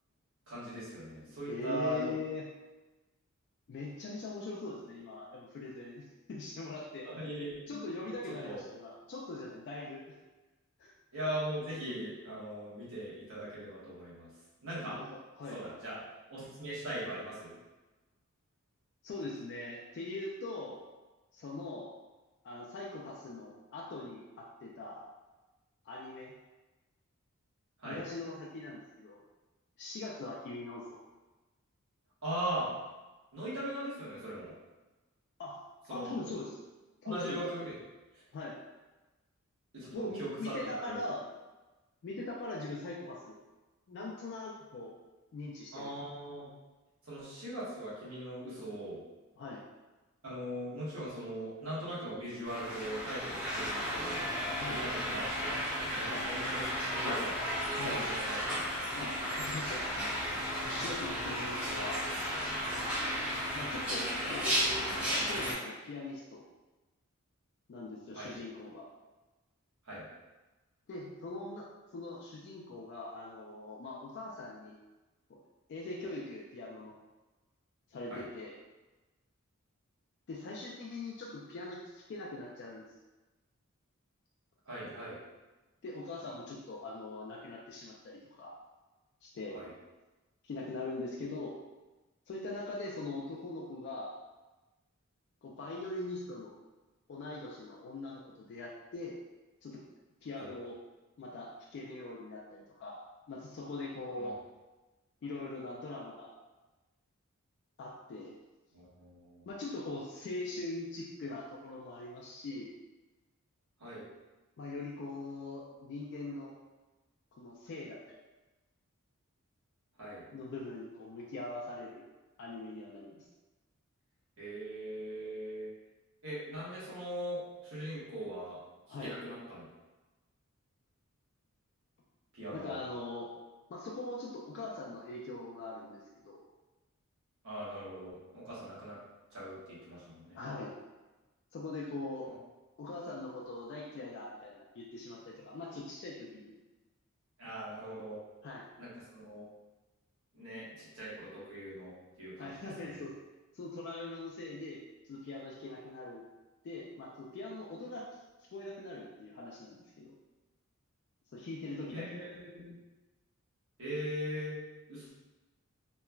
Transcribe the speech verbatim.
感じですよね。そういった、ええ、めちゃめちゃ面白そうですね、今、でもプレゼンしてもらって。あ、いえいえ、ちょっと読みたくなりました、結構、今。ちょっとじゃない、だいぶ。いやーもうぜひ、あの見ていただければと思います。なんか、あ、はい。そうだ、じゃあ、おすすめしたいのあります？そうですね。っていうと、その、あの、サイコパスの後に会ってたアニメ、はい。昔の先なんですけど、しがつは君の嘘。ああ、ノイタミナですよね、それも。あ、あ、多その、分そうです。多分同じそうです。枠、はい。ちょっと記僕、見てた憶定かなっていう。から、見てたから自分サイコパス、なんとなくこう、認知してるっていうか。ああ、そのしがつは君の嘘を、はい。あのもちろんその、なんとなくのビジュアルでタイトル知ってるんですけど、見たことなくて、まあ、本当に気になるので、ぜひ見てください。あ、わかりました。ちょっとしがつの君の嘘は、まあ、ちょっと、当時のピアニストなんですよ、主はい。人公が。はい。で、その女、その主人公が、あの、まあ、お母さんに、こう衛生教育、ピアノのされはい。てて、で、最終的にちょっとピアノ弾けなくなっちゃうんです。はい。はい。で、お母さんもちょっと、あの、亡くなってしまったりとかして、はい。弾けなくなるんですけど、そういった中で、その男の子が、こう、バイオリニストの同い年の女の子と出会って、ちょっとピアはい。ノをまた弾けるようになったりとか、まずそこでこあう、いろいろなドラマがあって、まあ、ちょっとこう、青春チックなところもありますし、あ、はい。まあ、よりこう、人間のこの性だったりはい。の部分にこう向き合わされるアニメにはなります。えー、え、なんでその主人公は弾けなはい。くなったの？ピアなんかあノを。の、まあ、そこもちょっとお母さんの影響があるんですけど、ああ、なるほど。お母さん亡くなっちゃうって言ってましたもんね。はい。そこでこう、お母さんのことを大嫌いだみたいな言ってしまったりとか、まあちょっとちっちゃい時に、ああ、なるほど。はい。なんかその、ね、ちっちゃい頃特有のっていう感じですはい、そね。う。そのトラウマのせいで、ちょっとピアノ弾けなくなる。で、まあ、そのピアノの音が聞こえなくなるっていう話なんですけど、そう弾いてる時だけ。へえ、えー、うす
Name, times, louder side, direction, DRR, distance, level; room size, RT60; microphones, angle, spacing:
voice 1, 0.5-2.1 7.0-7.8 8.4-8.6 11.1-14.3 14.6-15.0 15.5-16.0 16.3-17.6 27.8-28.0 32.2-32.7 33.3-34.5 35.9-36.3 37.0-37.7 39.7-41.0 45.7-46.5 47.1-49.0 50.2-54.2 54.7-56.6 56.9-57.4 57.8-58.4 68.1-68.4 69.9-70.0 78.1-78.2 84.7-85.2 89.5-89.7 100.4-100.5 104.2-104.3 108.7-109.5 113.8-114.0 120.0-120.2 124.4-125.7 126.2-128.6 129.0-129.7 132.3-132.8 137.4-139.0 139.3-140.4 142.3-142.4 147.4-148.2 148.8-149.4 150.3-152.5 152.9-153.0 161.9-162.8 163.8-164.6 164.9-165.1, right 1 dB, 75° right, -8 dB, 1.1 m, -40 dB
voice 2, 1.5-2.5 3.7-7.1 7.7-10.1 10.8-11.0 14.8-15.1 15.4-15.6 19.0-20.8 21.3-21.9 22.4-25.0 25.8-26.3 27.8-29.2 29.8-31.0 35.4-35.6 35.9-36.6 37.0-37.4 38.3-38.6 39.9-41.2 42.0-43.4 43.9-45.0 45.3-46.0 48.6-48.7 49.4-49.6 54.6-54.8 56.1-56.3 57.8-58.0 59.0-60.0 60.6-62.0 63.6-64.9 65.2-66.4 67.7-68.9 70.9-71.7 71.9-74.8 75.3-75.4 75.7-76.9 77.9-78.5 80.3-82.8 85.8-88.5 89.2-89.6 90.4-91.6 92.3-94.1 95.4-96.5 97.1-99.2 99.6-99.8 100.2-100.8 101.2-104.4 105.2-106.3 107.8-108.3 109.5-112.7 114.6-116.6 117.3-118.2 120.3-122.0 122.4-123.3 128.9-129.2 132.5-133.3 133.7-136.4 140.3-140.8 141.5-142.3 142.8-146.5 148.4-148.7 152.4-153.1 153.5-156.2 156.6-158.1 158.5-160.1 161.3-162.2, left 2 dB, 55° left, -3 dB, 0.3 m, -42 dB
sound 1, 52.4-65.5, equal, 5° right, 0.7 m, -34 dB
3.1 x 2.1 x 2.2 m, 1.1 s
head